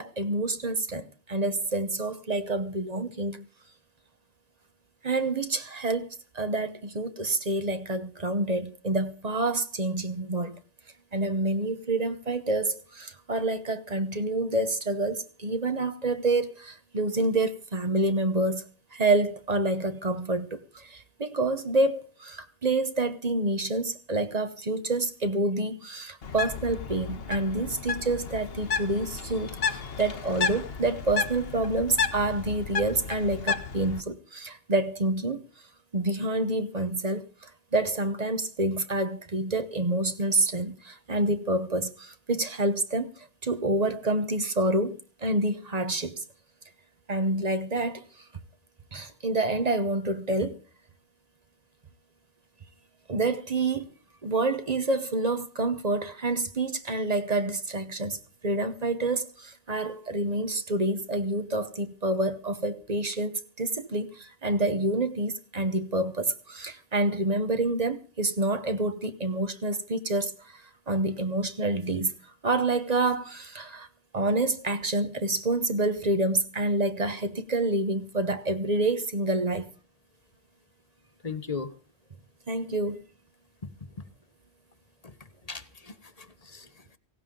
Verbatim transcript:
emotional strength and a sense of like a belonging, and which helps uh, that youth stay like a grounded in the fast changing world. And uh, many freedom fighters are like a continue their struggles even after they're losing their family members health or like a comfort too, because they place that the nations like our futures above the personal pain. And this teaches that the today's youth that although that personal problems are the reals and like a painful, that thinking behind the oneself that sometimes brings a greater emotional strength and the purpose, which helps them to overcome the sorrow and the hardships. And like that, in the end I want to tell that the world is a full of comfort and speech and like our distractions. Freedom fighters are remains today's a youth of the power of a patience, discipline, and the unities and the purpose. And remembering them is not about the emotional speeches on the emotional days or like a honest action, responsible freedoms, and like a ethical living for the everyday single life. Thank you. Thank you.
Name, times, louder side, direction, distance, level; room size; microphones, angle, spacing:
voice 1, 0.0-3.5 5.0-6.1 6.3-10.6 11.1-35.4 35.9-46.2 47.1-48.1 48.9-50.6 53.1-53.9 54.2-58.2 58.4-72.1 72.4-73.9 74.1-79.7 82.5-83.0, right 2 dB, 40° right, 1.1 m, -28 dB
Bird, 26.2-34.0, left 5 dB, 60° left, 1.1 m, -32 dB
voice 2, 81.2-81.7 83.8-84.0 85.0-87.0, left 5 dB, 35° left, 1.1 m, -39 dB
17.5 x 17.0 x 3.8 m
omnidirectional pair, 1.2 m